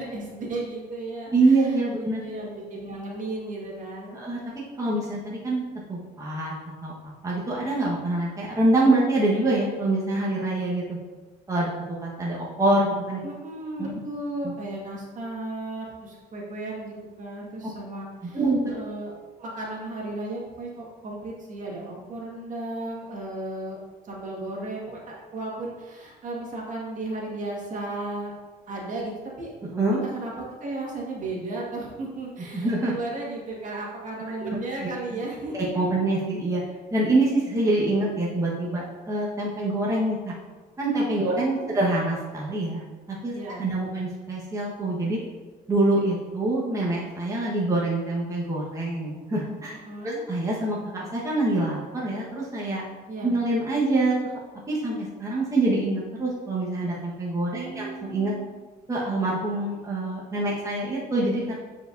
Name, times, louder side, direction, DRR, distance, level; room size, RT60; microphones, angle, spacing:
voice 1, 0.0-4.3 13.2-18.4 18.7-19.1 19.4-23.8 24.0-28.3 28.7-29.5 29.9-35.7 41.2-41.8 43.3-44.0 49.8-50.3 53.1-53.3 57.5-58.6, right 2 dB, 50° right, -3 dB, 1.9 m, -35 dB
voice 2, 1.3-2.2 4.1-4.4 4.8-5.6 5.9-6.5 6.8-6.9 7.2-11.0 11.5-13.2 13.8-13.9 14.4-14.5 18.3-18.6 29.6-30.0 32.5-32.9 34.4-35.2 35.5-36.6 36.9-40.3 40.8-42.8 43.2-43.3 43.6-45.2 45.7-49.8 50.0-52.8 53.2-54.2 54.7-58.3 58.9-61.6, right 2 dB, 20° right, -6 dB, 1.4 m, -25 dB
8.7 x 4.9 x 2.7 m, 1.3 s
cardioid pair, 110°, 17 cm